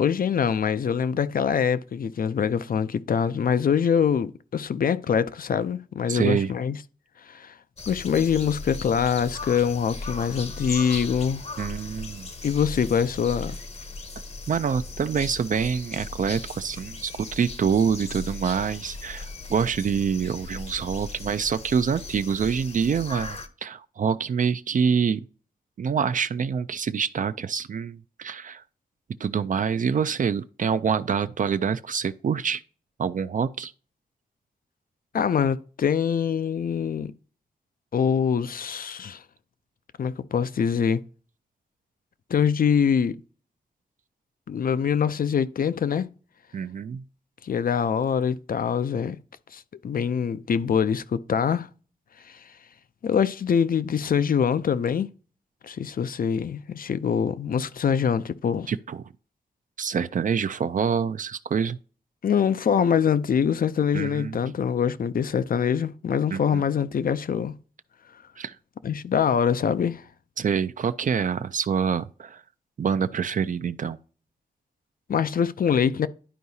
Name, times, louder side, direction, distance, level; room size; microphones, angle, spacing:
voice 1, 0.0-6.8 7.3-7.5 7.9-11.5 12.4-13.6 35.1-37.1 37.9-39.2 40.0-41.0 42.3-43.2 44.5-46.1 47.4-49.2 49.5-51.7 52.3-52.4 53.0-55.1 55.6-58.7 62.2-67.5 68.8-70.0 75.1-76.1, left 7 dB, 75° left, 0.4 m, -24 dB
voice 2, 6.1-6.5 11.6-12.3 14.5-25.2 25.8-28.6 29.2-32.6 33.0-33.7 46.5-47.0 58.7-59.0 59.8-61.8 63.9-64.4 66.3-66.6 68.4-68.6 70.4-72.4 72.8-74.0, right 6 dB, 65° right, 0.4 m, -26 dB
sound 1, 7.8-23.5, left 3 dB, 45° left, 0.8 m, -38 dB
11.0 x 4.6 x 2.7 m
wide cardioid pair, 100°, 15 cm